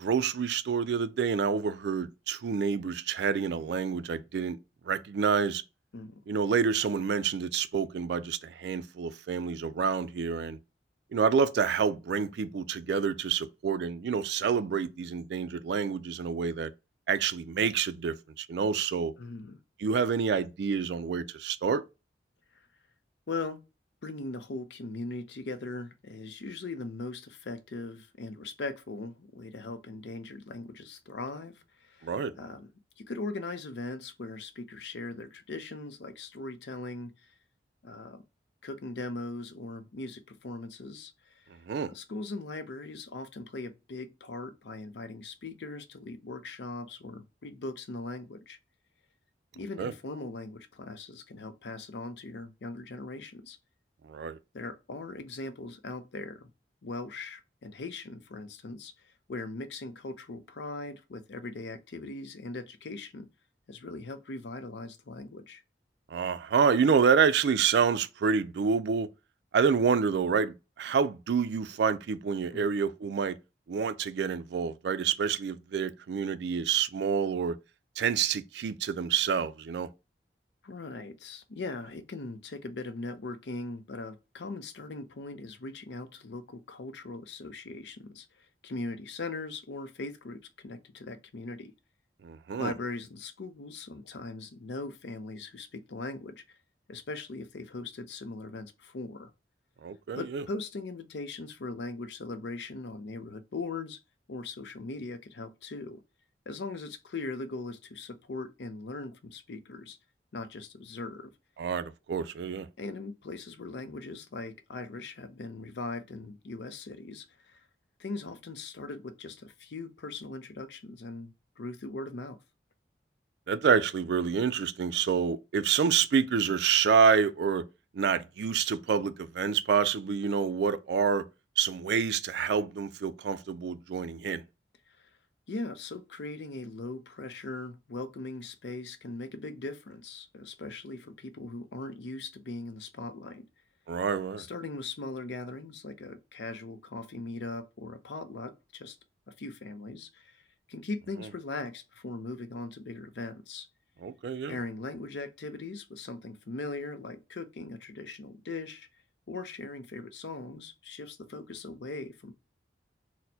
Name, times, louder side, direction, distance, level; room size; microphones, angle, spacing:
voice 1, 0.0-4.6 4.9-5.6 6.3-10.6 11.1-16.7 17.1-19.1 19.8-21.8 32.0-32.3 41.7-41.9 49.8-49.9 54.1-54.4 66.1-69.1 69.5-73.4 73.7-77.6 78.0-79.9 92.2-92.7 99.8-100.4 111.6-112.7 123.5-127.6 127.9-131.2 131.6-134.4 143.9-144.4 154.0-154.6, right 6 dB, 70° right, 0.3 m, -28 dB
voice 2, 19.2-19.6 23.3-23.6 24.0-32.7 33.0-37.1 37.8-38.2 38.6-41.4 41.9-48.6 49.5-53.6 54.5-56.5 56.8-63.3 63.7-65.6 72.5-72.6 80.6-91.7 92.6-96.4 96.9-99.3 100.1-104.0 104.3-106.0 106.5-110.0 110.3-111.3 112.8-117.6 118.0-122.4 135.0-135.1 135.5-143.4 144.4-149.0 149.4-150.4 150.7-153.7 154.5-158.9 159.3-162.3, left 3 dB, 75° left, 0.5 m, -40 dB
4.2 x 2.1 x 2.7 m
head